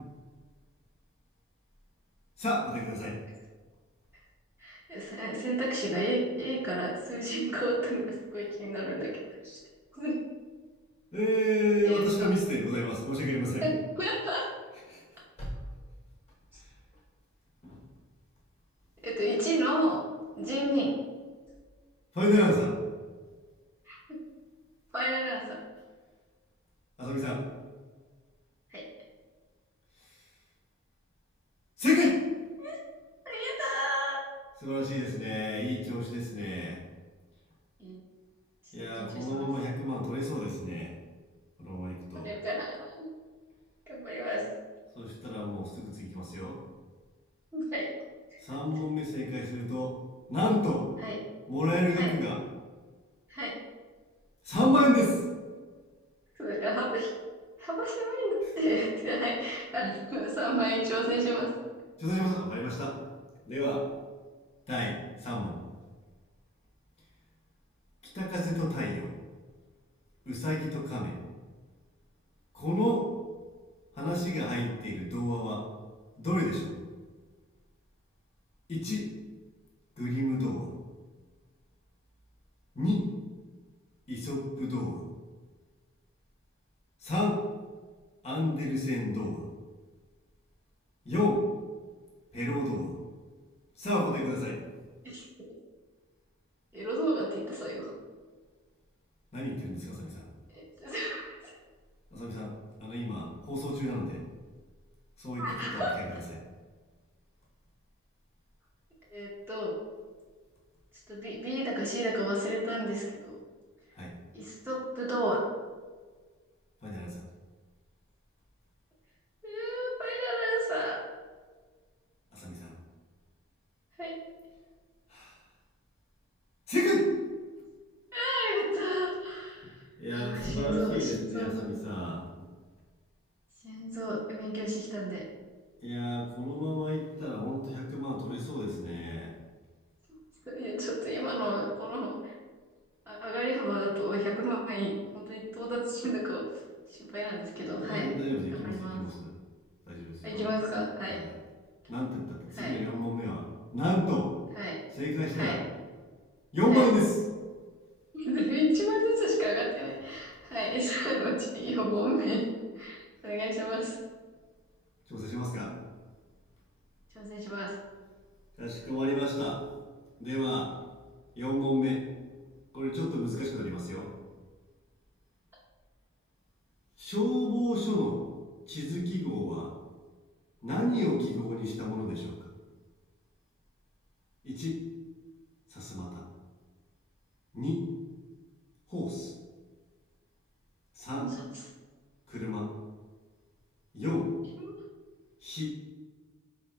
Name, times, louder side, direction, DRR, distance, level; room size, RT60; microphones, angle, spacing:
voice 1, 2.4-3.2 11.1-13.7 14.9-15.0 15.4-15.5 17.6-17.8 22.1-22.7 27.0-27.5 31.8-32.2 34.6-36.8 38.7-40.9 41.6-42.3 44.9-46.6 48.4-49.9 50.3-50.9 51.5-52.4 54.4-55.2 62.0-63.0 63.4-63.9 64.7-65.6 68.1-69.1 70.3-71.1 72.5-73.1 73.9-75.6 76.2-76.7 78.7-79.1 80.0-80.7 82.7-83.1 84.1-85.0 87.0-87.4 88.2-89.4 91.0-91.4 92.3-92.9 93.8-94.6 99.3-100.3 102.1-102.5 102.8-104.2 105.2-106.4 114.0-114.1 116.8-117.2 122.3-122.7 125.1-125.3 126.7-127.1 129.6-129.7 130.0-132.5 135.8-139.3 147.8-149.3 149.9-150.5 151.1-151.3 151.9-153.4 153.7-154.3 154.9-155.6 156.5-157.1 165.1-165.7 168.6-169.6 170.2-170.7 171.4-172.0 172.7-174.1 177.0-178.2 178.7-179.7 180.6-182.4 184.4-184.8 185.7-186.2 187.5-187.8 188.9-189.3 191.0-191.3 192.3-192.7 193.9-194.3 195.4-195.7, left 1 dB, 30° left, -5 dB, 0.9 m, -30 dB
voice 2, 4.6-8.0 8.3-9.1 9.4-9.6 10.0-10.2 11.8-12.3 13.6-14.4 19.0-20.0 20.3-20.9 23.9-24.2 24.9-25.5 28.7-28.8 32.6-32.8 33.2-34.2 37.8-38.0 38.9-39.5 42.1-43.1 43.9-44.4 47.5-47.9 51.0-51.2 51.9-52.1 53.3-53.5 56.4-57.1 57.6-61.5 95.0-95.3 96.7-97.9 100.5-101.4 105.4-105.9 109.1-109.7 111.1-113.4 114.3-115.4 119.4-121.0 124.0-124.1 128.1-129.8 130.1-131.6 133.6-135.2 140.5-142.3 143.1-146.4 146.9-148.1 148.5-149.0 150.2-151.2 152.5-152.7 154.5-154.7 155.3-155.6 156.7-156.8 158.1-162.4 162.8-164.0 167.1-167.7 191.1-191.6 194.6-194.7, equal, 10° right, -6 dB, 0.8 m, -32 dB
5.0 x 3.9 x 2.2 m, 1.4 s
head